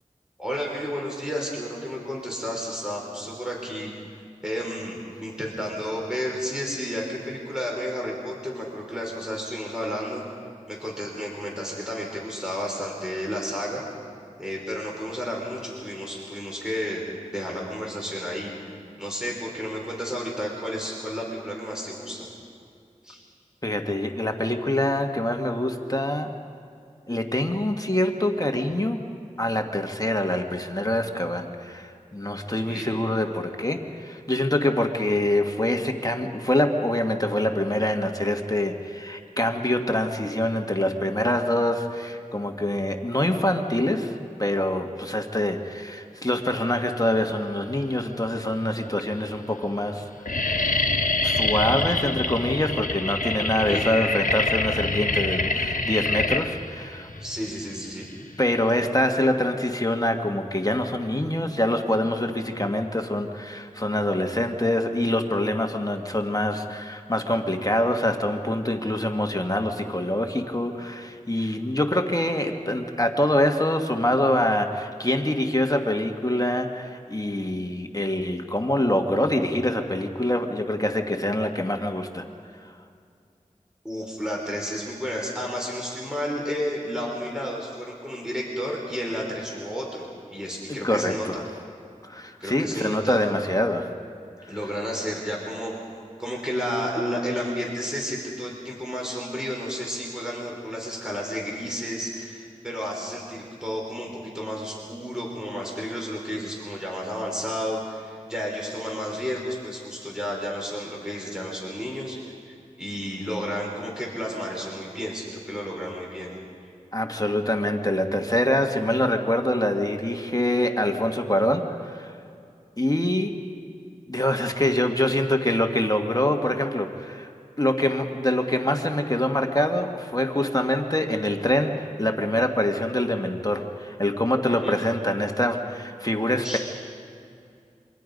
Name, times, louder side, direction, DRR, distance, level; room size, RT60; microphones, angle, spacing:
voice 1, 0.4-3.9 4.4-10.2 10.7-13.8 14.4-17.0 17.3-18.5 19.0-22.3 23.0-23.2 32.6-32.9 53.7-53.8 57.2-58.1 83.8-91.4 92.4-93.2 94.5-95.7 96.2-116.3 134.5-134.7 136.4-136.6, equal, 5° right, -3 dB, 5.1 m, -32 dB
voice 2, 23.6-26.3 27.1-29.0 29.4-44.1 44.4-50.0 50.4-50.7 51.2-57.1 58.4-82.2 82.6-82.7 90.7-91.4 92.0-93.8 94.4-94.6 116.9-122.1 122.8-123.3 124.1-127.3 127.6-136.6, left 1 dB, 25° left, 4 dB, 1.7 m, -25 dB
sound 1, 47.7-48.2 48.9-49.0 49.3-49.7 49.9-58.8, left 2 dB, 80° left, 1.1 m, -26 dB
27.0 x 24.5 x 5.3 m, 2.4 s
wide cardioid pair, 40°, 13 cm